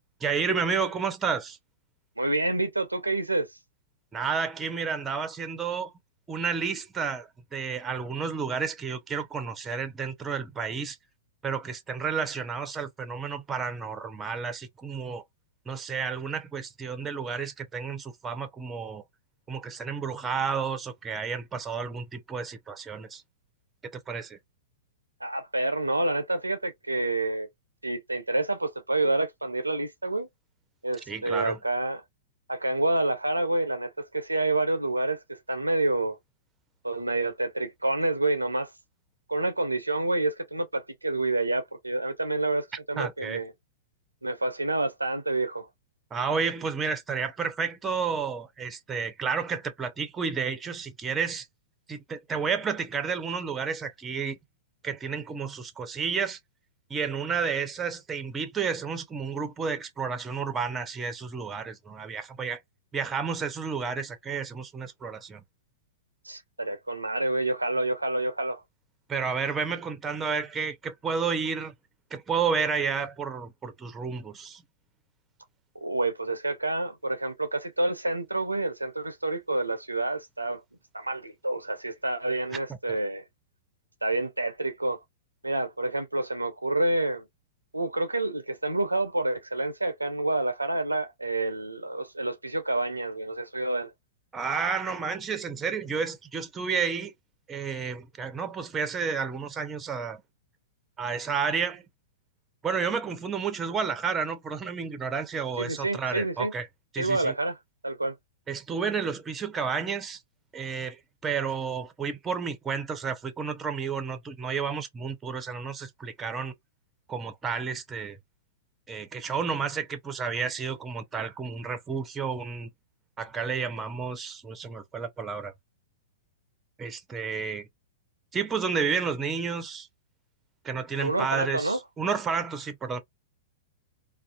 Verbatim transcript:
Jair, mi amigo, ¿cómo estás? Muy bien, Vito, ¿tú qué dices? Nada, aquí, mira, andaba haciendo una lista de algunos lugares que yo quiero conocer dentro del país, pero que estén relacionados al fenómeno paranormal, así como, no sé, alguna cuestión de lugares que tengan su fama como, como que estén embrujados o que hayan pasado algún tipo de situaciones. ¿Qué te parece? Ah, perro, no, la neta, fíjate que si te interesa, pues te puede ayudar a expandir la lista, güey. Sí, Este, claro. acá, acá en Guadalajara, güey, la neta es que sí hay varios lugares que están medio, pues medio tetricones, güey, nomás con una condición, güey, y es que tú me platiques, güey, de allá, porque yo- a mí también la verdad es que es un tema que Ok. me, me fascina bastante, viejo. Ah, oye, pues mira, estaría perfecto, este, claro que te platico y de hecho, si quieres, si te, te voy a platicar de algunos lugares aquí que tienen como sus cosillas y en una de esas te invito y hacemos como un grupo de exploración urbana hacia esos lugares, ¿no? A viaja, vaya- viajamos a esos lugares acá y hacemos una exploración. Estaría con madre, güey, yo jalo, yo jalo, yo jalo. Pero a ver, veme contando a ver qué, qué puedo ir, qué puedo ver allá por, por tus rumbos. Güey, pues es que acá, por ejemplo, casi todo el centro, güey, el centro histórico de la ciudad está, está maldito, o sea, sí está bien, este, está bien tétrico. Mira, por ejemplo, se me ocurre, uh, creo que el, el que está embrujado por excelencia acá en Guadalajara es la, el, el Hospicio Cabañas, güey, no sé si has oído de él. Ah, no manches, en serio. Yo, est- yo estuve ahí, eh, ca- no, pues fui hace algunos años a, a esa área. Bueno, yo me confundo mucho, es Guadalajara, ¿no? Perdona mi ignorancia o Sí, sí, es sí, otra sí, área. sí, Ok, sí, sí, sí, sí, sí. Guadalajara, tal cual. Estuve en el Hospicio Cabañas, eh, pero fui por mi cuenta, o sea, fui con otro amigo, no, tu- no llevamos como un tour, o sea, no nos explicaron como tal, este, eh, que show, nomás sé que pues había sido como tal, como un refugio, un, acá le llamamos, no se me fue la palabra. Este, sí, pues donde viven los niños que no tienen Un orfanato, padres. ¿no? Un orfanato, sí, perdón.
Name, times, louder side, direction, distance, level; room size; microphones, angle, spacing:
voice 1, 0.2-1.6 4.1-5.9 6.3-11.0 11.4-15.2 15.7-19.0 19.5-23.2 23.9-24.4 31.1-31.6 43.0-43.4 46.1-51.5 51.9-54.4 54.8-56.4 56.9-62.6 62.9-65.4 69.1-71.7 72.1-74.6 82.5-82.6 82.9-83.0 94.3-97.1 97.5-100.2 101.0-101.8 102.6-106.7 106.9-107.3 108.5-110.2 110.5-111.0 111.2-116.5 117.1-118.2 118.9-122.7 123.2-125.5 126.8-127.7 128.3-129.9 130.6-133.0, right 5 dB, 15° right, 0.5 m, -31 dB
voice 2, 2.2-3.5 25.2-27.5 27.8-30.3 30.8-32.0 32.5-36.2 36.8-38.7 39.3-43.5 44.2-45.7 66.2-68.6 75.8-80.6 80.9-83.2 84.0-85.0 85.4-87.2 87.7-93.9 105.6-106.5 107.0-107.6 107.8-108.1 131.0-131.8, right 2 dB, 85° right, 0.5 m, -28 dB
2.5 x 2.3 x 2.3 m
figure-of-eight pair, 100°, 0 cm